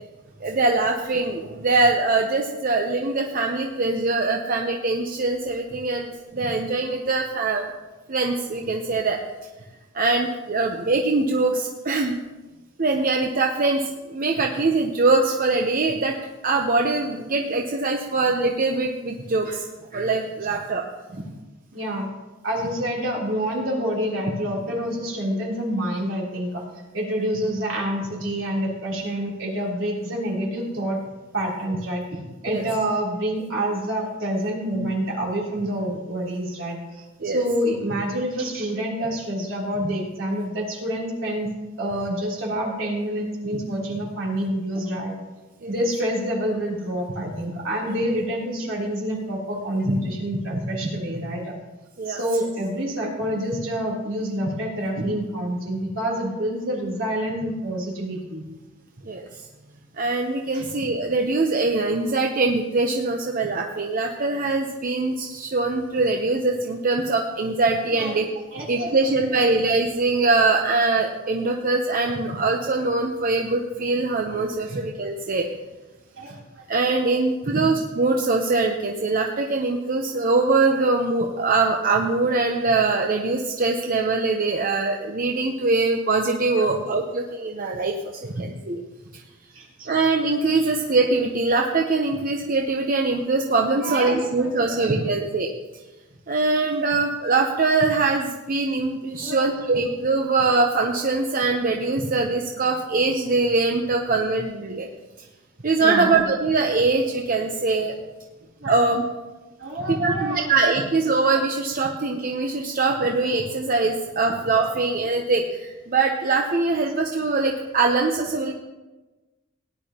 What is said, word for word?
They're laughing, they're uh, just uh, living the family pleasure, uh, family tensions, everything, and they're enjoying with the fa- friends, we can say that, and uh, making jokes. When we are with our friends, make at least a jokes for a day that our body will get exercise for a little bit with jokes, like laughter. Yeah, as you said, uh, beyond the body, right, laughter also strengthens the mind, I think. Uh, it reduces the anxiety and depression. It uh, breaks the negative thought patterns, right? It Yes, uh, brings us the present moment away from the worries, right? So yes, imagine if a student is stressed about the exam, if that student spends uh, just about ten minutes means watching a funny videos, right? Their stress level will drop, I think, and they return to studies in a proper concentration, refreshed way, right? yeah, So every psychologist uh, use laughter therapy in counseling because it builds the resilience and positivity. yes. And we can see reduce uh, anxiety and depression also by laughing. Laughter has been shown to reduce the symptoms of anxiety and de- depression by releasing uh, uh, endorphins, and also known for a good feel hormones, also we can say, and improves moods also, I can say. Laughter can improve over the mo- uh, our mood and uh, reduce stress level, uh, leading to a positive outlook in our life also, you can see, and increases creativity. Laughter can increase creativity and improves problem solving skills also, we can say. And uh, laughter has been im- shown to improve uh, functions and reduce the risk of age-related comorbidities. It is not Yeah, about only the age, we can say. Um, People think that our age is over, we should stop thinking, we should stop uh, doing exercise, of laughing, anything. But laughing will help us to, like, our lungs also will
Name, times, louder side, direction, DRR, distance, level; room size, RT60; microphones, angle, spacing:
voice 1, 0.4-7.6 8.1-9.2 9.9-12.1 12.8-13.8 14.1-19.7 19.9-20.9 32.5-32.7 37.2-37.4 45.6-45.7 52.0-52.2 59.0-59.5 60.0-68.3 68.7-75.5 76.7-87.9 88.2-88.8 89.1-89.2 89.9-95.5 96.3-104.9 105.6-107.9 108.7-109.0 109.9-118.5, right 3 dB, 45° right, 2 dB, 0.7 m, -22 dB
voice 2, 21.7-22.1 22.4-26.6 26.9-31.0 31.3-41.5 41.8-45.1 45.7-51.5 52.0-58.4 60.5-60.7 68.0-68.1 68.5-68.9 74.7-74.8 76.2-76.4 77.5-77.6 86.6-86.7 88.3-88.4 89.5-89.9 93.8-95.0 99.2-99.5 102.0-102.1 105.8-106.1 108.6-108.8 109.6-110.5, right 1 dB, 75° right, -3 dB, 3.3 m, -27 dB
18.0 x 10.5 x 2.9 m, 1.2 s
head